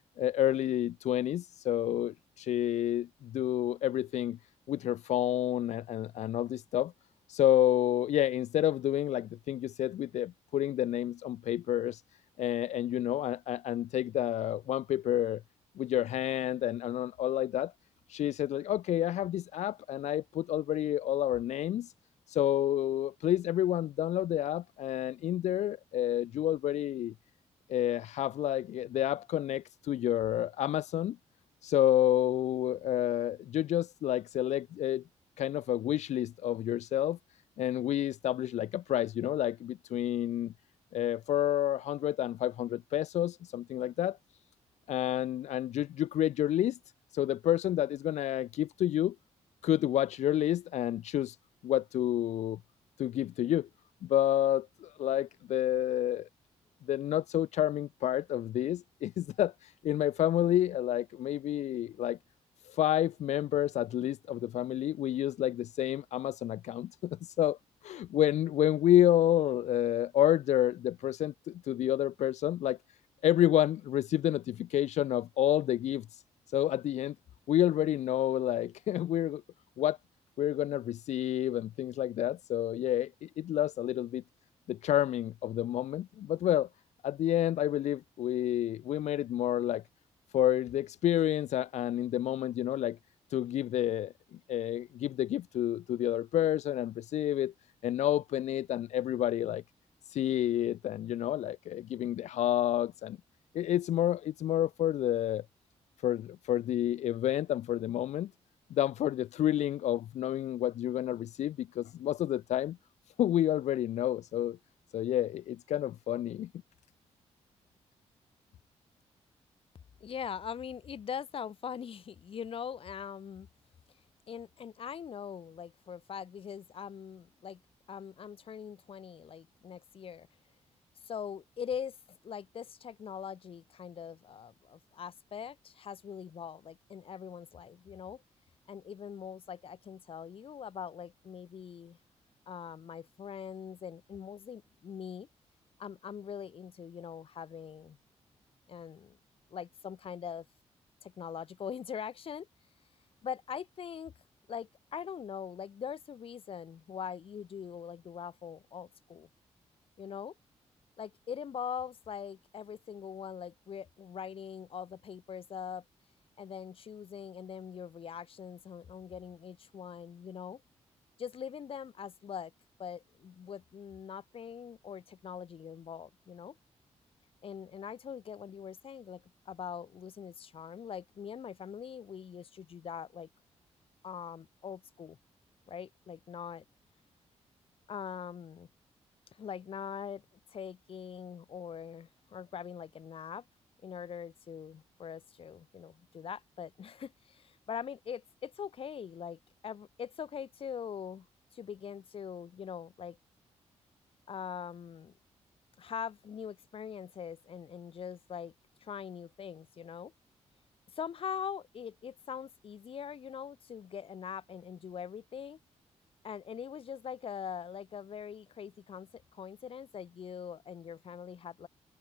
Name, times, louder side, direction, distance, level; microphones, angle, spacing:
voice 1, 0.2-4.4 4.7-6.9 7.3-12.0 12.4-15.4 15.8-17.7 18.1-21.9 22.3-27.1 27.7-31.2 31.6-35.0 35.4-37.2 37.6-40.5 40.9-44.2 44.9-46.8 47.1-49.2 49.6-51.4 51.6-52.6 53.0-53.7 54.0-56.3 56.9-62.2 62.6-67.6 67.8-73.0 73.2-76.2 76.5-77.2 77.5-79.4 79.8-80.0 80.4-84.2 84.7-86.7 87.0-89.8 90.3-93.0 93.3-97.5 97.8-99.6 100.1-103.2 103.5-105.4 106.0-108.3 108.7-112.8 113.2-114.6 114.9-116.5, left 12 dB, 75° left, 0.6 m, -29 dB
voice 2, 120.0-123.5 124.3-127.6 127.9-130.3 131.0-138.2 138.7-142.0 142.5-145.3 145.8-148.0 148.7-149.2 149.5-150.5 151.0-152.5 153.2-154.1 154.5-159.3 160.0-160.3 161.0-165.8 166.4-170.6 171.2-172.5 172.8-176.5 177.4-183.3 184.0-185.2 185.7-186.6 187.9-188.7 189.3-190.2 190.5-193.4 193.8-201.3 201.5-203.2 204.3-205.1 205.8-208.5 208.8-210.1 210.9-215.6 216.2-221.7, left 8 dB, 50° left, 3.8 m, -42 dB
wide cardioid pair, 155°, 12 cm